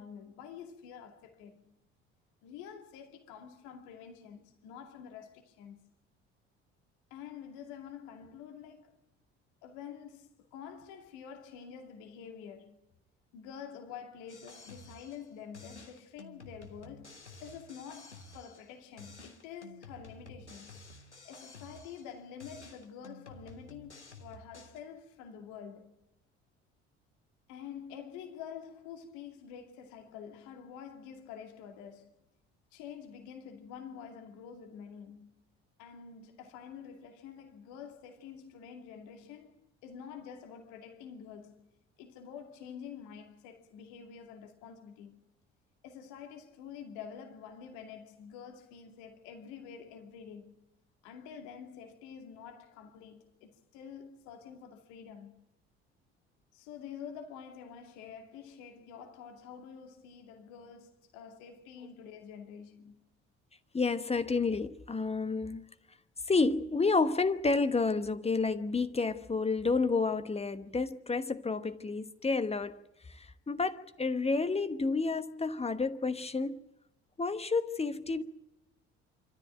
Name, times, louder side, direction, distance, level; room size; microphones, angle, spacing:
voice 1, 0.0-1.8 2.4-5.8 7.1-9.0 9.6-12.8 13.3-17.1 17.4-20.8 21.2-26.0 27.5-32.1 32.7-35.3 35.8-41.7 42.0-45.2 45.8-50.6 51.0-55.4 56.5-63.0, left 7 dB, 60° left, 2.5 m, -48 dB
sound 1, 14.3-15.3 15.5-18.7 19.0-22.1 22.4-24.8, left 2 dB, 85° left, 1.4 m, -52 dB
voice 2, 63.7-65.6 66.3-72.8 73.5-76.6 77.2-78.2, left 4 dB, 20° left, 1.1 m, -30 dB
25.5 x 14.0 x 9.0 m
figure-of-eight pair, 50°, 34 cm